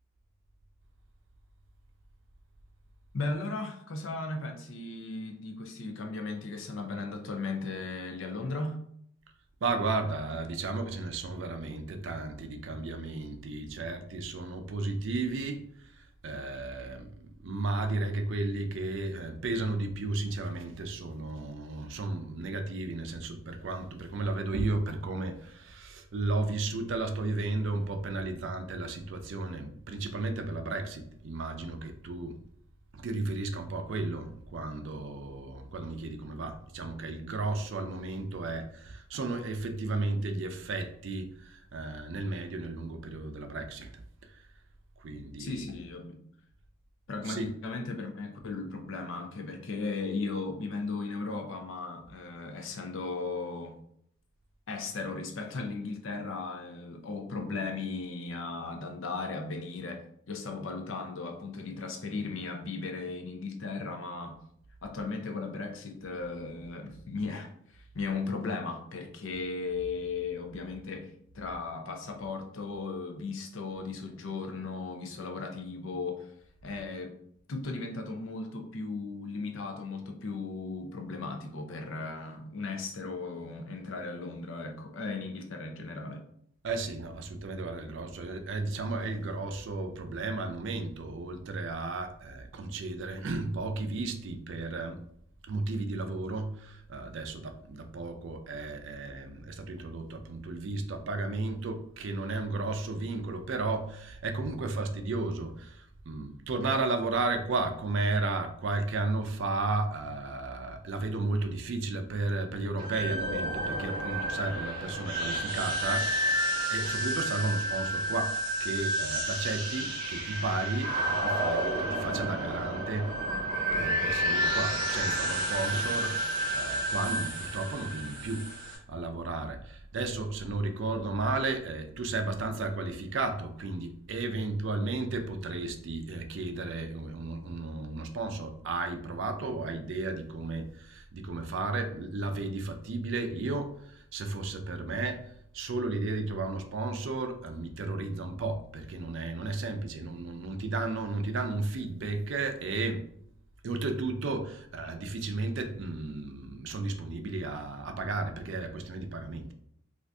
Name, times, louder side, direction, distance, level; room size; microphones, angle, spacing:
voice 1, 3.1-8.8 45.4-46.2 47.1-53.7 54.7-60.0 60.3-64.4 64.8-76.3 76.6-77.2 77.5-86.2, left 3 dB, 65° left, 0.5 m, -36 dB
voice 2, 9.6-15.7 16.2-32.4 32.9-44.0 44.3-44.4 45.0-45.7 47.2-47.5 86.6-95.0 95.5-123.2 123.7-153.1 153.6-159.5, right 3 dB, 60° right, 0.4 m, -34 dB
sound 1, 112.8-128.8, right 1 dB, 25° right, 0.8 m, -31 dB
2.6 x 2.5 x 3.4 m
head